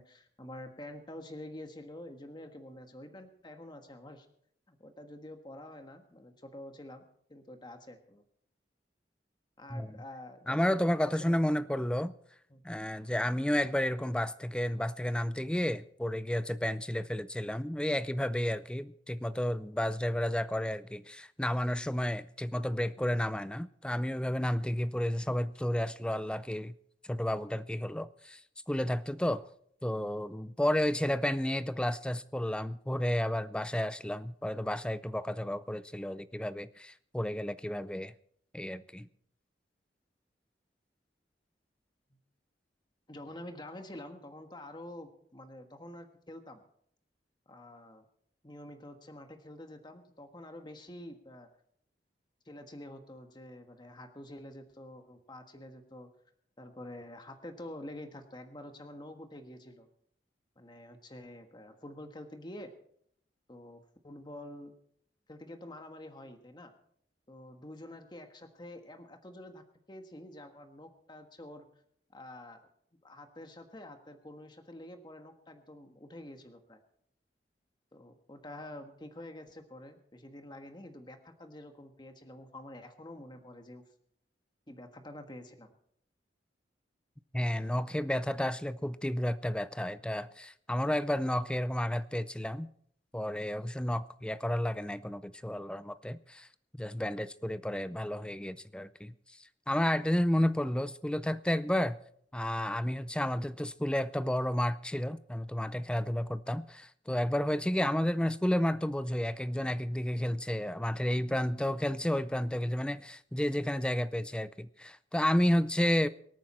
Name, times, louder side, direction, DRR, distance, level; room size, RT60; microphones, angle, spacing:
voice 1, 0.0-4.3 4.7-7.0 7.3-8.2 9.6-12.0 12.5-12.6 14.0-14.2 43.1-46.6 47.5-48.0 48.4-51.5 52.4-56.1 56.6-59.9 60.6-62.7 63.5-64.7 65.3-66.7 67.3-71.7 72.1-72.6 73.0-76.8 77.9-83.8 84.7-85.7, left 1 dB, 25° left, 6 dB, 1.4 m, -48 dB
voice 2, 10.5-12.1 12.6-26.7 27.1-28.4 28.7-29.4 29.8-38.1 38.5-39.1 87.3-92.7 93.1-96.5 96.8-99.1 99.7-102.0 102.3-116.1, left 1 dB, 5° left, 15 dB, 0.5 m, -31 dB
24.5 x 9.1 x 4.3 m, 0.66 s
head